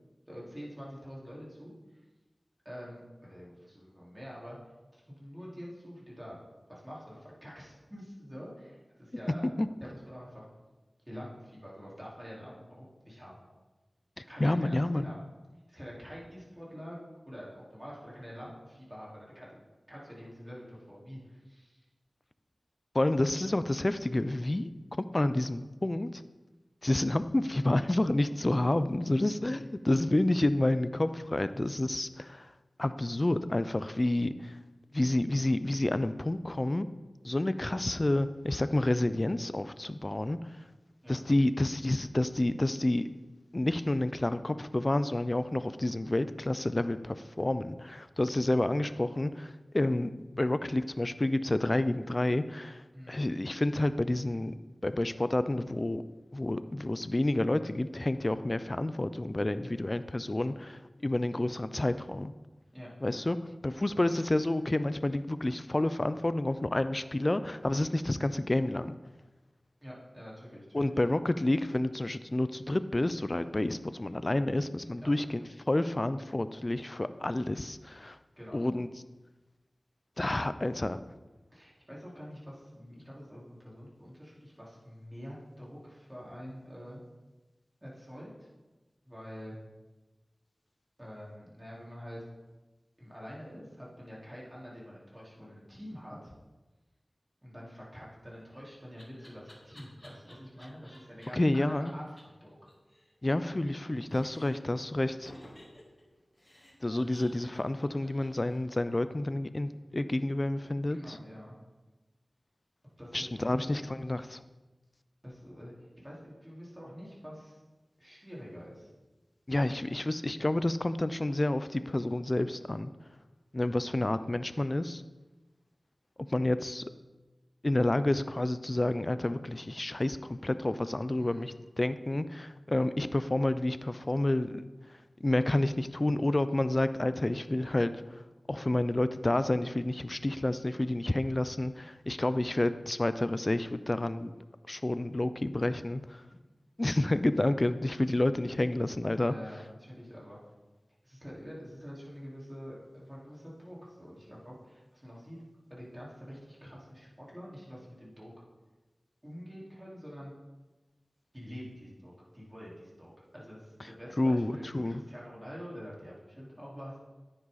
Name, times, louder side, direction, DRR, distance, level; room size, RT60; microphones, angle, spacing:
voice 1, 0.3-1.7 2.6-4.6 4.9-6.4 6.7-9.5 9.8-10.5 11.1-13.4 14.3-15.2 15.7-17.0 17.2-19.6 19.9-21.8 29.4-29.7 41.0-41.2 52.9-53.2 62.7-62.9 69.8-70.8 75.0-75.1 78.4-78.6 81.5-87.0 87.8-88.5 89.0-89.5 91.0-92.3 93.0-96.3 97.4-102.7 110.9-111.6 113.0-113.7 115.2-115.7 116.0-117.6 118.0-118.9 131.2-131.5 133.2-133.3 149.2-150.4 151.0-155.4 155.7-158.4 159.2-160.3 161.3-167.0, equal, 20° right, -5 dB, 4.2 m, -46 dB
voice 2, 14.2-15.1 22.9-24.7 25.1-26.2 26.8-32.5 32.8-34.6 34.9-36.9 37.2-40.6 41.1-43.1 43.5-50.1 50.4-54.5 54.8-56.0 56.3-62.3 63.0-63.4 63.6-68.9 70.7-78.2 78.5-78.9 80.2-81.0 101.3-101.9 103.2-105.3 106.8-111.2 113.1-114.4 119.5-122.9 123.5-125.0 126.3-126.9 127.6-134.6 135.2-138.2 138.5-144.3 144.7-146.2 146.8-149.3 164.2-165.0, left 1 dB, 35° left, 12 dB, 0.5 m, -29 dB
Laughter, 98.2-101.3 101.5-101.6 101.8-101.9 102.2-102.3 102.5-103.8 104.1-104.7 105.2-109.0, left 1 dB, 20° left, 2.8 m, -55 dB
10.0 x 9.8 x 4.1 m, 1.2 s
wide cardioid pair, 45°, 0 cm